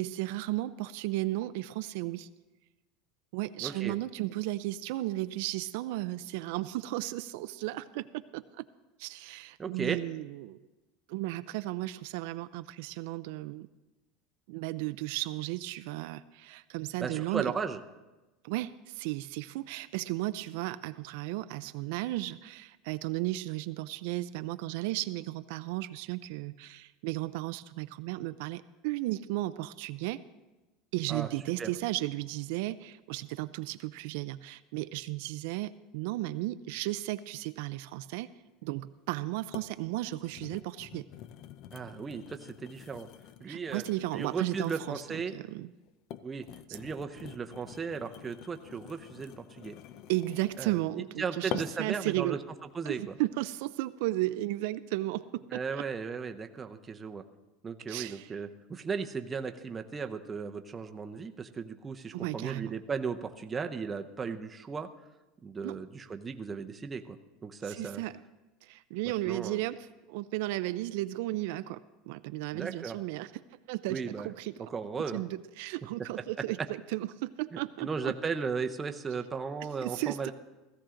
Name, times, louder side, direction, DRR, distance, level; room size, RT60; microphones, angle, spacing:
voice 1, 0.0-2.3 3.3-8.7 9.0-10.6 11.1-13.7 14.5-17.5 18.4-30.2 30.9-38.3 38.6-41.1 43.5-45.0 45.3-45.7 46.7-46.8 50.1-52.4 52.8-55.8 57.9-58.3 62.1-62.7 65.6-65.8 67.7-68.2 68.6-73.3 73.7-74.7 75.1-78.1 79.8-80.3, right 17 dB, 70° right, 12 dB, 0.4 m, -34 dB
voice 2, 3.6-4.0 9.6-10.0 17.0-17.8 31.1-31.3 31.6-31.7 41.7-43.1 43.4-43.8 44.1-45.3 46.2-49.8 50.6-52.4 52.7-53.2 55.5-57.2 57.6-64.9 65.4-68.0 69.0-69.6 72.5-73.0 73.9-74.3 74.6-75.2 77.5-80.3, right 5 dB, 15° right, 6 dB, 0.7 m, -36 dB
sound 1, 38.7-38.8 39.5-39.7 40.1-45.3 45.9-50.8 51.5-52.0 52.5-52.7, left 10 dB, 50° left, 0.6 m, -46 dB
16.5 x 15.0 x 3.8 m, 1.1 s
supercardioid pair, 150°, 0 cm